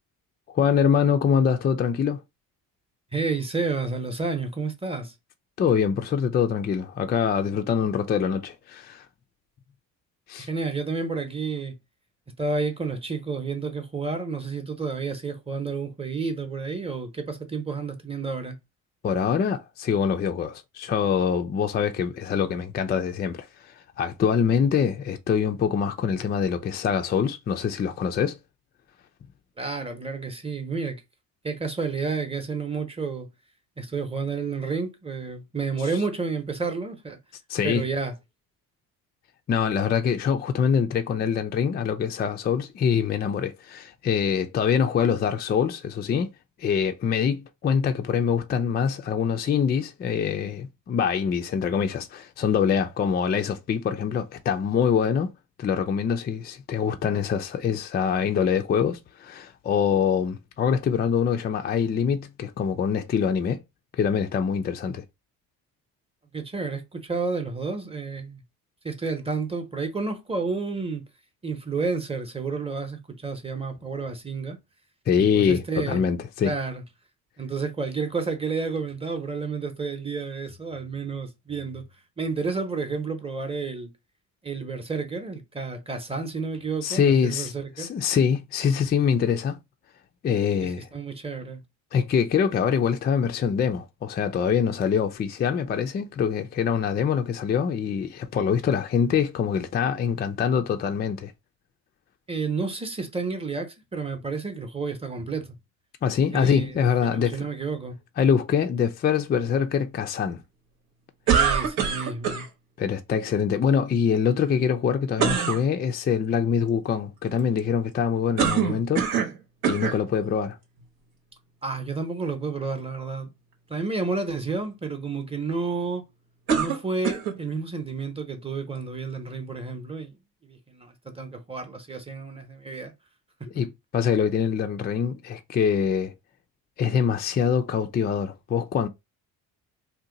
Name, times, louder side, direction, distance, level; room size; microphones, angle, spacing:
voice 1, 0.5-2.2 5.6-9.1 10.3-10.5 19.0-28.4 37.5-37.8 39.5-46.3 46.6-55.3 55.6-63.6 64.0-65.0 75.1-76.5 86.8-89.6 90.2-90.9 91.9-101.3 106.0-107.4 108.2-110.4 112.8-119.1 119.7-120.6 133.6-136.1 136.8-138.9, left 7 dB, 30° left, 0.3 m, -24 dB
voice 2, 3.1-5.1 10.4-11.8 12.4-18.6 29.6-31.0 31.4-33.3 33.8-37.2 37.6-38.1 66.3-68.4 68.8-71.0 71.4-74.6 75.2-76.0 76.4-76.8 77.4-81.8 82.2-83.9 84.4-87.9 90.6-91.6 102.3-105.6 106.3-108.0 111.3-112.5 121.6-123.3 123.7-126.1 126.6-130.2 130.4-132.9 133.4-133.7, right 4 dB, 15° right, 0.8 m, -30 dB
sound 1, 111.3-112.5 115.2-115.6 118.4-119.4 119.6-120.0 120.8-120.9 126.5-127.4, right 7 dB, 70° right, 1.0 m, -24 dB
2.8 x 2.2 x 3.8 m
cardioid pair, 90°, 37 cm